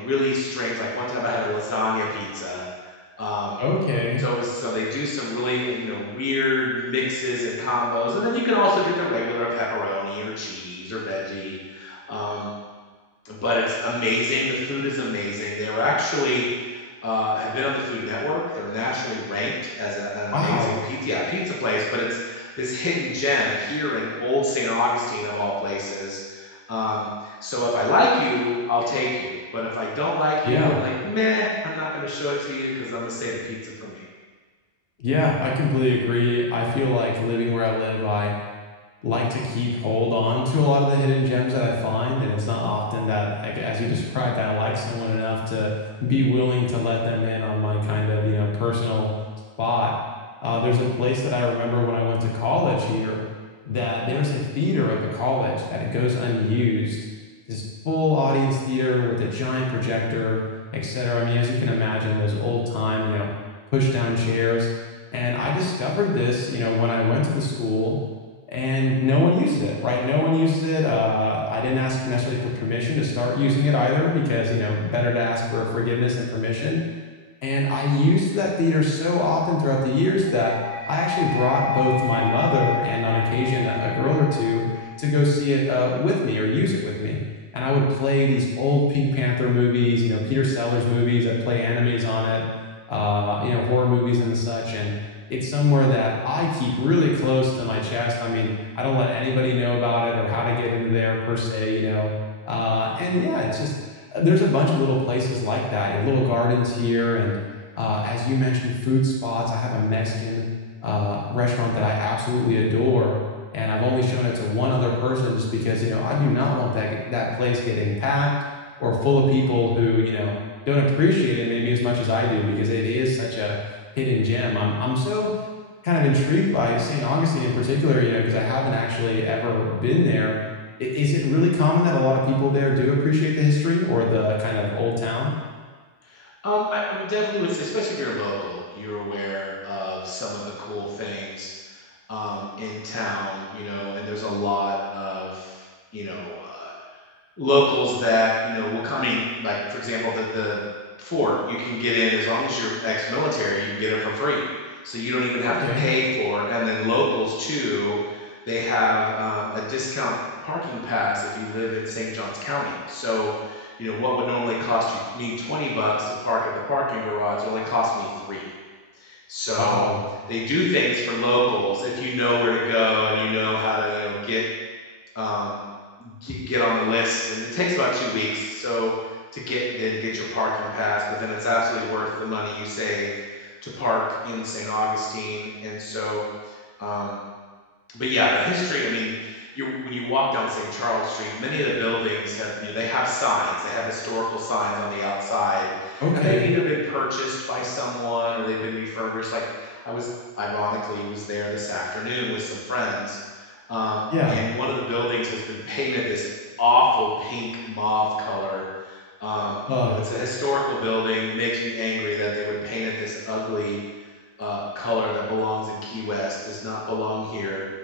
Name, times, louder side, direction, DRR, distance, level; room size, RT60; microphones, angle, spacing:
voice 1, 0.0-3.6 4.2-12.5 13.2-34.0 136.0-145.6 145.9-146.7 147.4-150.6 151.0-168.4 169.0-169.9 170.3-174.5 175.1-175.6 176.0-178.9 179.3-187.2 187.9-200.1 200.4-206.3 206.6-213.8 214.4-217.6, left 2 dB, 20° left, -4 dB, 0.4 m, -25 dB
voice 2, 3.6-4.2 20.3-20.8 30.4-30.8 35.0-38.4 39.0-45.7 46.0-49.1 49.6-49.9 50.4-53.2 53.7-57.0 57.5-60.4 60.7-63.3 63.7-64.7 65.1-68.0 68.5-76.8 77.4-80.5 80.9-87.2 87.5-92.4 92.9-94.9 95.3-102.1 102.5-103.7 104.1-107.4 107.8-110.4 110.8-113.2 113.5-118.3 118.8-120.3 120.7-123.6 124.0-125.3 125.8-130.4 130.8-135.3 155.4-155.9 169.6-170.0 196.0-196.5 204.1-204.4 209.7-210.0, left 3 dB, 60° left, -2 dB, 0.9 m, -22 dB
sound 1, 80.0-85.1, left 8 dB, 30° right, 0.7 m, -29 dB
4.4 x 4.3 x 2.7 m, 1.4 s
omnidirectional pair, 1.2 m